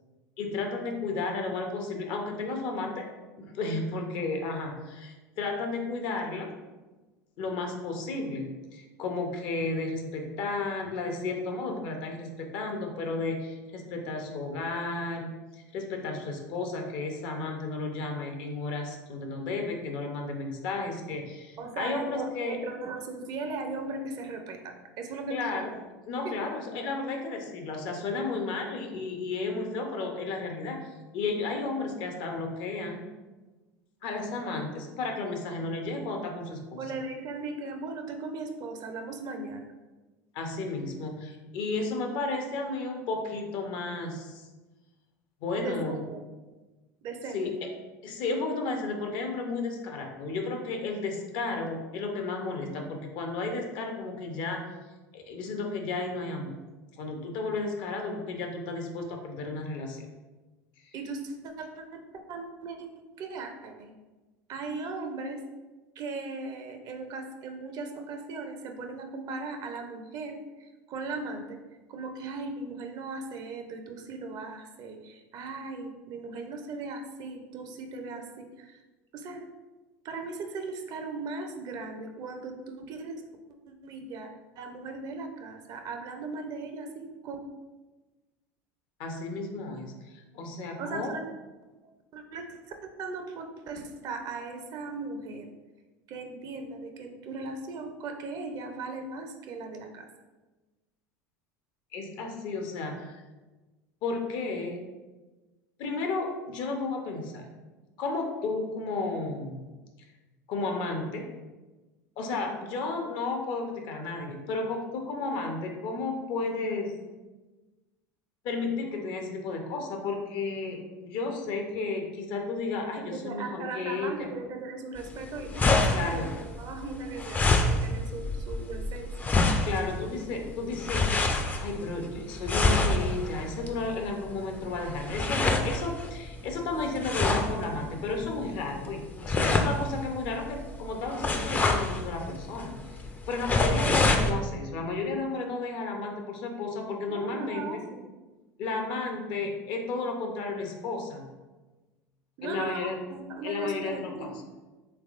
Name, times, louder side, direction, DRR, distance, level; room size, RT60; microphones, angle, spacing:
voice 1, 0.4-3.0 3.4-6.5 7.4-22.6 25.3-25.7 26.1-30.8 31.1-33.0 34.0-36.8 40.3-44.5 45.4-46.0 47.3-47.5 48.0-54.6 55.1-56.6 57.0-60.1 89.0-91.1 101.9-103.2 104.0-104.8 105.8-107.5 108.0-109.6 110.5-111.3 112.2-116.9 118.4-124.3 125.9-126.3 129.6-131.3 131.5-147.8 148.6-151.3 152.4-153.0 153.4-154.3, left 3 dB, 60° left, 3 dB, 0.6 m, -33 dB
voice 2, 21.6-25.8 26.2-26.4 36.8-39.7 45.6-46.2 47.0-47.5 60.9-62.9 63.2-63.9 64.5-65.4 66.0-71.6 71.9-78.8 79.1-79.5 80.0-83.2 83.7-84.3 84.6-87.4 90.8-91.2 92.1-95.5 96.1-100.1 123.0-129.1 147.1-148.0 152.4-154.3, right 3 dB, 50° right, 5 dB, 0.5 m, -38 dB
sound 1, 125.0-144.3, left 2 dB, 20° left, 0.4 m, -28 dB
3.4 x 3.3 x 2.4 m, 1.2 s
supercardioid pair, 95°, 9 cm